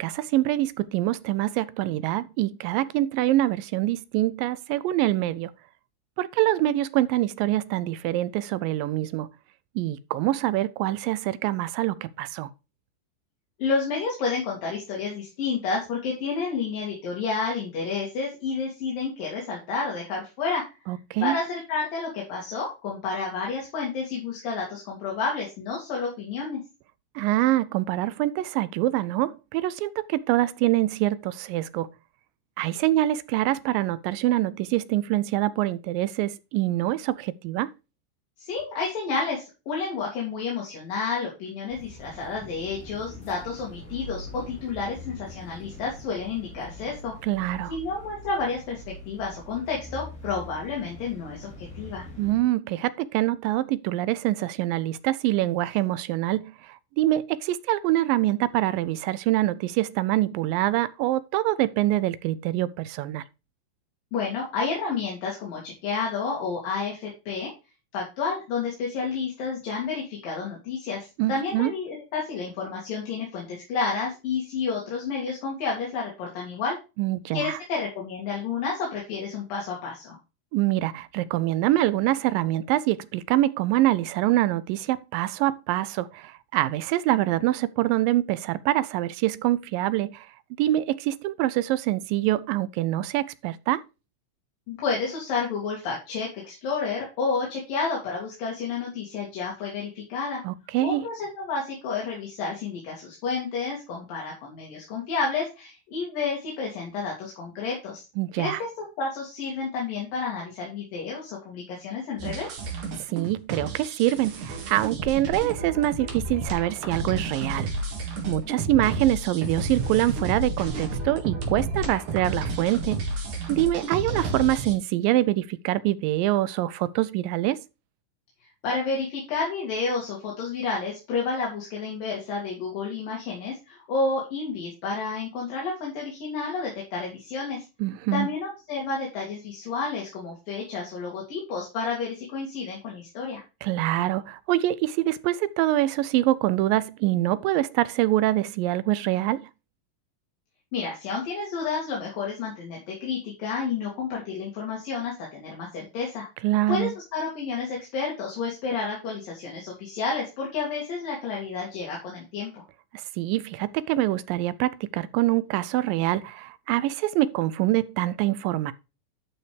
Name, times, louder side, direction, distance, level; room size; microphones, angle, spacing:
voice 1, 0.0-5.5 6.2-9.3 9.8-12.5 20.9-21.4 27.2-31.9 32.6-37.7 47.2-47.7 52.2-63.2 71.2-71.7 77.0-77.6 80.5-90.3 90.6-93.8 100.4-101.0 108.2-108.6 113.1-117.7 118.3-123.0 123.5-127.6 137.8-138.3 143.6-149.5 156.4-156.9 163.2-168.7, right 15 dB, 85° right, 2.3 m, -25 dB
voice 2, 13.6-20.6 21.2-26.6 38.4-47.2 47.7-52.0 64.1-67.5 67.9-76.8 77.3-80.2 94.7-100.4 100.8-108.0 108.4-108.7 109.0-112.5 128.6-137.6 138.1-143.4 150.7-156.3 156.7-162.6, left 4 dB, 75° left, 4.0 m, -30 dB
sound 1, 41.7-52.4, left 2 dB, 25° left, 3.6 m, -43 dB
sound 2, 112.2-124.8, right 3 dB, 65° right, 3.5 m, -31 dB
11.5 x 6.0 x 3.3 m
omnidirectional pair, 4.0 m